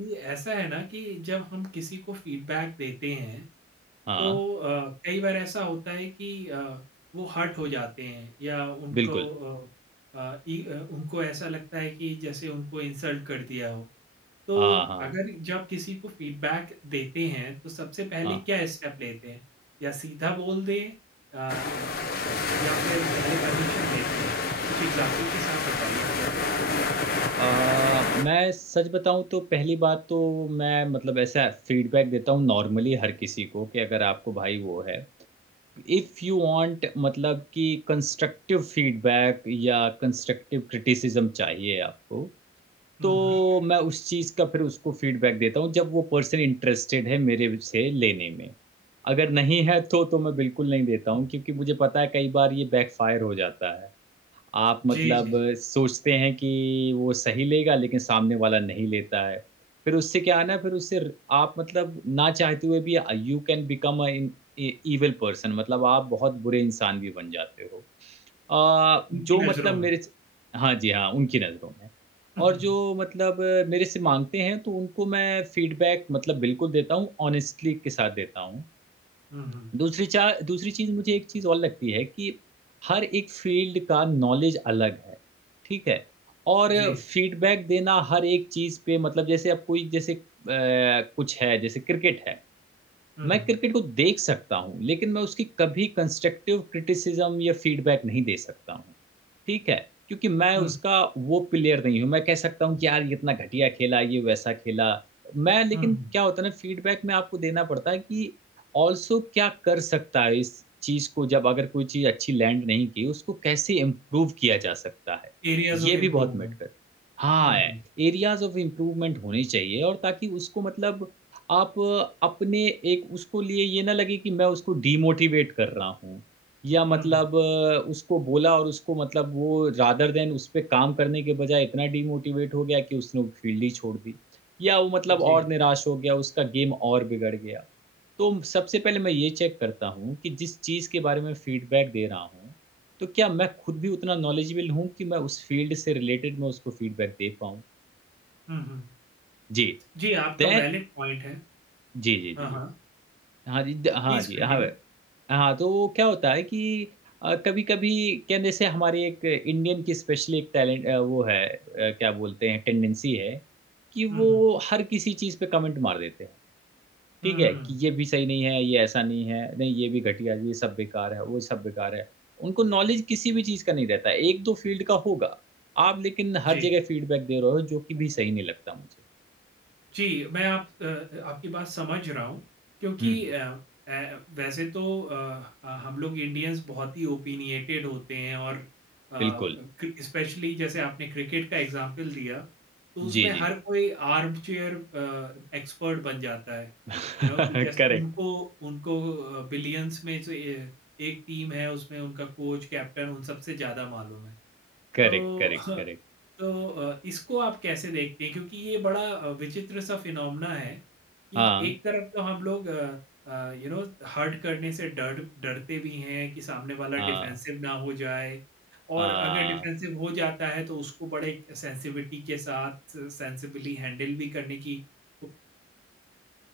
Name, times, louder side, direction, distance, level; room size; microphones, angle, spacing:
voice 1, 0.0-3.4 4.2-6.8 7.1-9.7 10.1-13.8 14.5-19.4 19.8-20.9 21.3-24.3 24.7-26.4 43.0-43.4 54.8-55.3 69.1-69.9 72.4-72.7 79.3-79.7 86.7-87.0 93.2-93.5 100.5-100.7 105.7-106.1 115.4-116.5 117.4-117.8 126.9-127.2 135.1-135.4 148.5-148.9 150.0-151.4 152.4-152.7 154.1-154.7 164.1-164.4 167.2-167.7 176.4-176.7 179.9-182.4 182.8-183.6 183.9-188.6 189.1-192.4 193.0-196.7 197.2-200.7 201.0-204.3 205.0-205.8 206.4-210.8 211.3-213.0 213.3-218.4 218.9-224.8, right 2 dB, 65° right, 1.9 m, -32 dB
voice 2, 4.1-4.4 8.9-9.3 14.6-15.0 18.2-18.4 27.4-35.1 35.9-42.3 43.0-48.5 49.0-53.9 54.5-59.4 59.9-68.1 68.5-70.0 70.5-71.7 72.4-78.6 79.7-82.4 82.8-85.2 85.7-86.0 86.5-92.4 93.2-98.8 99.5-99.8 100.1-105.0 105.3-108.3 108.7-110.5 110.8-115.2 115.8-116.5 117.2-117.7 118.0-121.1 121.5-126.2 126.6-134.1 134.6-137.6 138.2-142.5 143.0-147.6 149.5-149.8 150.4-150.6 151.9-152.5 153.5-154.7 155.3-156.9 157.2-163.4 164.0-166.3 167.2-172.0 172.4-175.4 175.8-178.9 183.0-183.2 189.2-189.6 193.0-193.4 196.9-198.0 204.9-206.0 211.3-211.7 217.0-217.3 219.0-219.6, right 4 dB, 35° right, 0.4 m, -25 dB
sound 1, 21.5-28.2, left 3 dB, 55° left, 1.0 m, -28 dB
6.2 x 3.8 x 4.3 m
head